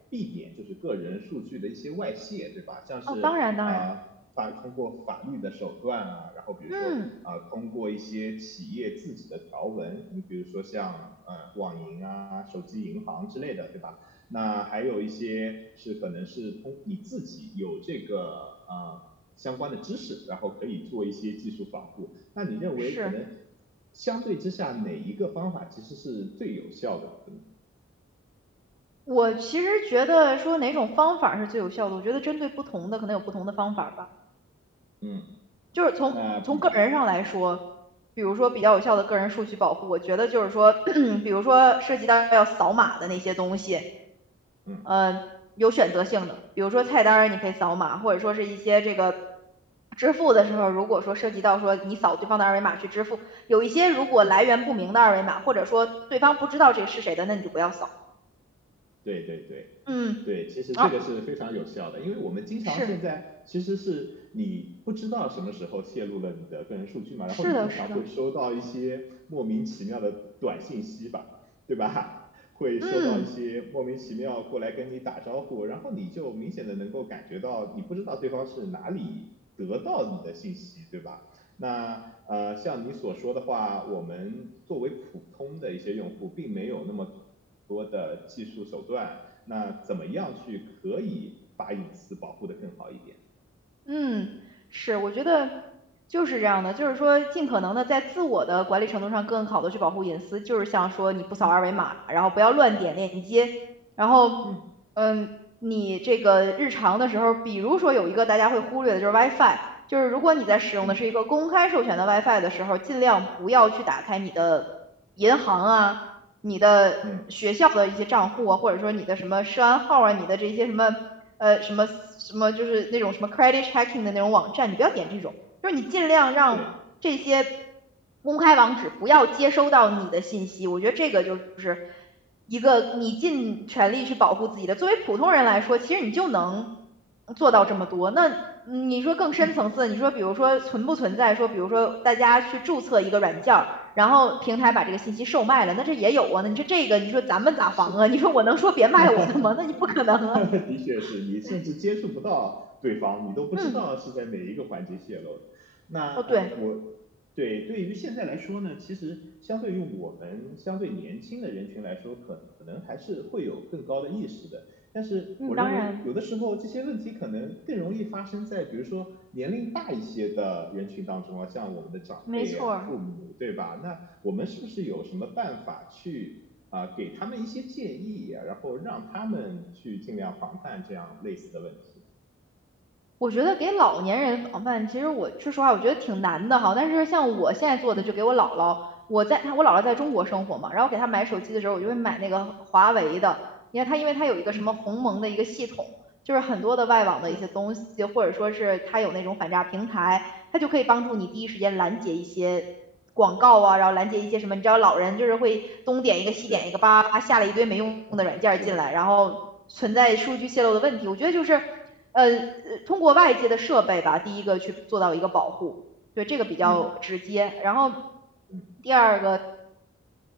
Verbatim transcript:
避免就是个人数据的一些外泄，对吧？像哦，当是然当然，呃法通过法律的手段啊，然后比如说嗯，呃通过一些企业自己的条文，你比如说像呃网银啊、手机银行之类的，对吧？那还有一些是可能是通你自己有这个呃相关的知识，然后可以做一些技术保护。那你认为可是。能相对之下哪一个方法其实是最有效的？我其实觉得说哪种方法是最有效的，我觉得针对不同的可能有不同的方法吧。嗯，就是从那从个人上来说，比如说比较有效的个人数据保护，我觉得就是说，比如说涉及到要扫码的那些东西，嗯呃，有选择性的，比如说菜单你可以扫码，或者说是一些这个支付的时候，如果说涉及到说你扫对方的二维码去支付，有一些如果来源不明的二维码，或者说对方不知道这是谁的，那你就不要扫。对对对，嗯，对，其实这个是非常有效的，因为我们经常现是在其实是你不知道什么时候泄露了你的个人数据嘛，然后是的，你经常是的，会收到一些莫名其妙的短信息吧，对吧？会收到一嗯，些莫名其妙过来跟你打招呼，然后你就明显的能够感觉到你不知道对方是哪里得到你的信息，对吧？那呃，像你所说的话，我们作为普通的一些用户，并没有那么多的技术手段，那怎么样去可以把隐私保护的更好一点？嗯，是，我觉得就是这样的，就是说尽可能的在自我的管理程度上更好的去保护隐私，就是像说你不扫二维码，然后不要乱点链接，然后嗯嗯，你这个日常的时候，比如说有一个大家会忽略的就是 WiFi，就是如果你在使用的是一个公开授权的 WiFi 的时候，尽量不要去打开你的银行啊，你的嗯学校的一些账户啊，或者说你的什么涉安号啊，你的这些什么呃什么什么就是那种什么 credit checking 的那种网站，你不要点这种，就是你尽量对，让这些公开网址不要接收到你的信息，我觉得这个就是一个你尽全力去保护自己的。作为普通人来说，其实你就能做到这么多。那你说更深层次，你说比如说存不存在说，比如说大家去注册一个软件儿，然后平台把这个信息售卖了，那这也有啊。那你说这个，你说咱们咋防啊？你说我能说别卖我的吗？那你不可能啊。的确是你甚至接触不到对方，你都不知嗯，道是在哪一个环节泄露的。那哦对，呃，我对对于现在来说呢，其实相对于我们相对年轻的人群来说，可可能还是会有更高的意识的。但是嗯，我认为当然，有的时候这些问题可能更容易发生在比如说年龄大一些的人群当中啊，像我们的长辈啊、没错儿。父母，对吧？那我们是不是有什么办法去啊、呃给他们一些建议啊，然后让他们去尽量防范这样类似的问题？我觉得给老年人防范，其实我说实话，我觉得挺难的哈。但是像我现在做的，就给我姥姥，我在她我姥姥在中国生活嘛，然后给她买手机的时候，我就会买那个华为的，你看它因为它有一个什么鸿蒙的一个系统，就是很多的外网的一些东西，或者说是它有那种反诈平台，它就可以帮助你第一时间拦截一些广告啊，然后拦截一些什么，你知道老人就是会东点一个西点一个，叭叭叭下了一堆没用的软件进是，来，然后存在数据泄露的问题。我觉得就是，呃，通过外界的设备吧，第一个去做到一个保护，对这个比较嗯直接。然后嗯第二个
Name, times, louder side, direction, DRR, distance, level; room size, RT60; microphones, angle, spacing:
voice 1, 0.1-3.3 3.6-4.0 4.4-19.0 19.4-22.1 22.4-23.3 23.9-27.4 35.0-35.3 36.1-36.7 44.7-44.8 54.2-54.3 59.0-59.7 60.2-71.3 71.7-79.2 79.6-87.1 87.7-89.2 89.5-91.3 91.6-93.0 101.4-101.5 104.4-104.6 110.8-110.9 117.0-117.2 126.5-126.7 139.4-139.5 147.7-147.9 149.0-149.3 149.7-150.0 150.3-152.6 152.8-156.8 157.4-164.6 164.9-176.3 176.7-181.9 187.9-188.0 191.8-191.9 194.5-194.7 197.2-197.4 206.5-206.6 208.3-208.8 216.6-216.8 218.5-218.6, right 1 dB, 35° right, 6 dB, 1.6 m, -33 dB
voice 2, 3.1-3.8 6.7-7.0 22.8-23.1 29.1-34.1 35.7-36.1 36.5-37.6 38.2-43.8 44.8-45.2 45.6-49.1 50.0-57.8 59.9-60.2 60.8-60.9 62.6-62.9 67.3-68.0 72.8-73.2 93.9-94.3 94.7-95.5 96.1-103.5 104.0-104.3 105.0-105.3 105.6-109.6 109.9-114.6 115.2-115.9 116.4-117.0 117.3-121.0 121.4-121.9 122.2-125.3 125.6-126.6 127.0-127.5 128.2-131.8 132.5-136.7 137.3-138.3 138.7-143.6 144.0-149.5 150.0-150.4 151.5-151.6 153.6-153.8 156.3-156.5 165.4-166.0 172.3-172.8 183.2-188.7 189.1-193.4 193.7-195.9 196.3-202.6 203.2-209.4 209.7-211.6 212.1-215.7 216.2-217.9 218.8-219.4, right 2 dB, 20° right, 8 dB, 1.2 m, -22 dB
24.5 x 24.5 x 6.9 m, 0.75 s
head